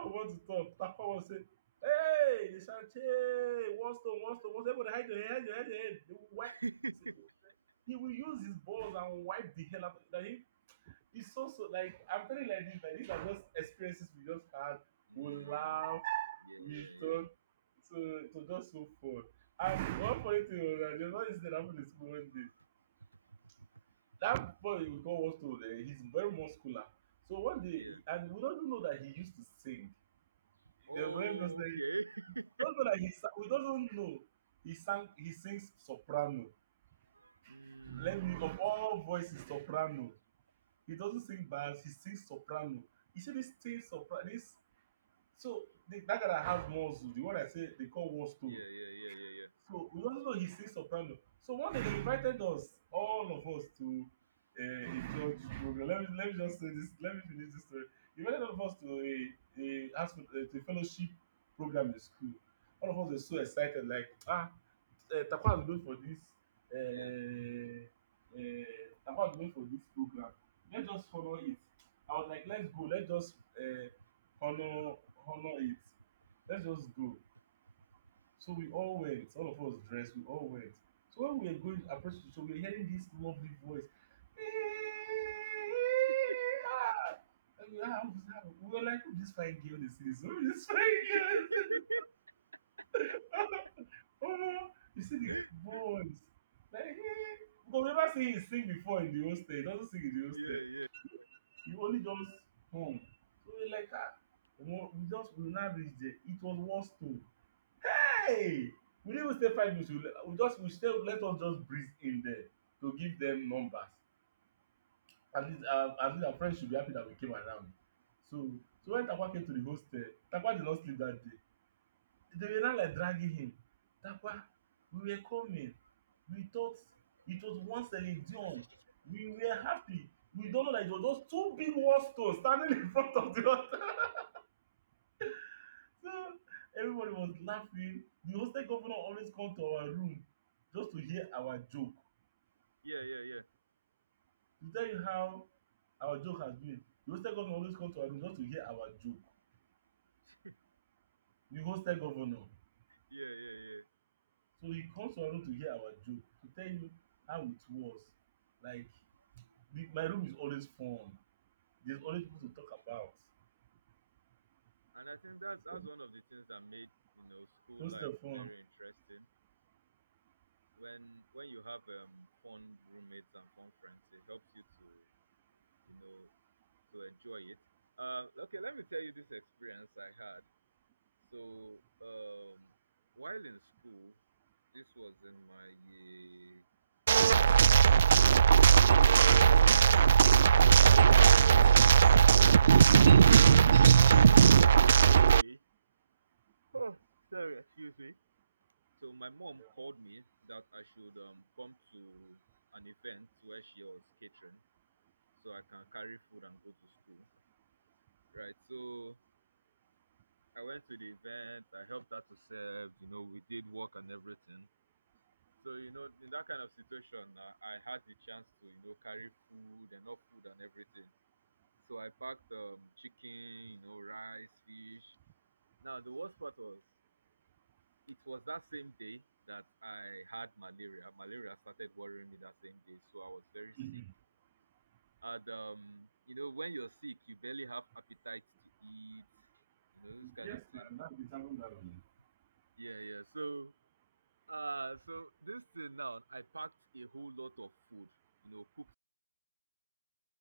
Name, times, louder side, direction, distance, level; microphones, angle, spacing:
voice 1, 0.0-1.4 1.8-6.6 7.9-10.4 11.1-14.8 15.2-17.3 17.9-19.3 19.6-22.5 24.2-26.9 27.3-29.9 31.0-31.8 32.6-34.2 34.6-36.5 37.5-37.6 37.9-40.1 40.9-42.9 43.2-44.4 45.4-48.6 49.7-51.2 51.5-54.1 54.6-57.9 58.2-61.2 61.6-62.4 62.8-64.5 65.1-66.2 66.7-67.9 68.3-70.3 70.7-71.6 72.1-73.9 74.4-75.8 76.5-77.2 78.5-80.7 81.2-83.9 84.4-87.2 87.6-91.7 92.9-93.7 93.9-95.3 95.6-96.2 96.7-100.6 101.6-102.4 102.7-103.1 103.5-104.2 104.6-107.2 107.8-108.8 109.0-112.5 112.8-113.9 115.3-117.7 118.3-121.4 122.3-123.5 124.0-124.5 124.9-125.7 126.3-126.8 127.3-128.7 129.1-130.1 130.3-134.4 135.2-140.2 140.7-142.0 144.6-145.5 146.0-149.2 151.5-152.5 154.6-156.2 156.6-157.0 157.3-158.0 158.6-158.9 159.7-161.2 161.8-163.1 165.7-165.8 167.8-168.5 233.8-234.1 240.2-242.0, right 16 dB, 30° right, 2.5 m, -38 dB
voice 2, 6.4-7.2 15.1-16.0 16.5-17.3 20.9-21.1 22.3-22.5 23.6-23.7 27.8-28.0 30.9-32.7 37.1-38.1 40.9-41.0 48.5-49.5 66.9-67.1 74.5-74.9 86.3-86.4 91.1-92.1 92.8-92.9 95.3-95.8 100.1-100.9 101.2-101.3 113.3-113.6 127.2-127.3 128.4-128.8 129.5-129.7 130.4-130.6 142.8-143.5 150.3-150.6 153.1-153.9 161.9-162.6 164.9-166.9 167.2-169.3 170.8-175.0 175.9-176.3 176.9-177.6 178.0-180.4 181.3-182.7 183.2-184.1 184.7-186.6 190.5-192.4 194.0-195.6 196.7-197.0 197.3-198.2 199.0-202.4 202.7-204.6 205.4-207.3 208.3-209.2 210.5-214.7 215.6-221.1 221.9-225.2 225.8-226.8 228.1-234.0 235.2-238.4 238.8-239.3 239.9-240.9 242.8-243.7 244.5-248.1 248.4-248.9, right 3 dB, 75° right, 2.4 m, -45 dB
sound 1, 187.1-195.4, right 8 dB, 45° right, 0.4 m, -20 dB
figure-of-eight pair, 150°, 0 cm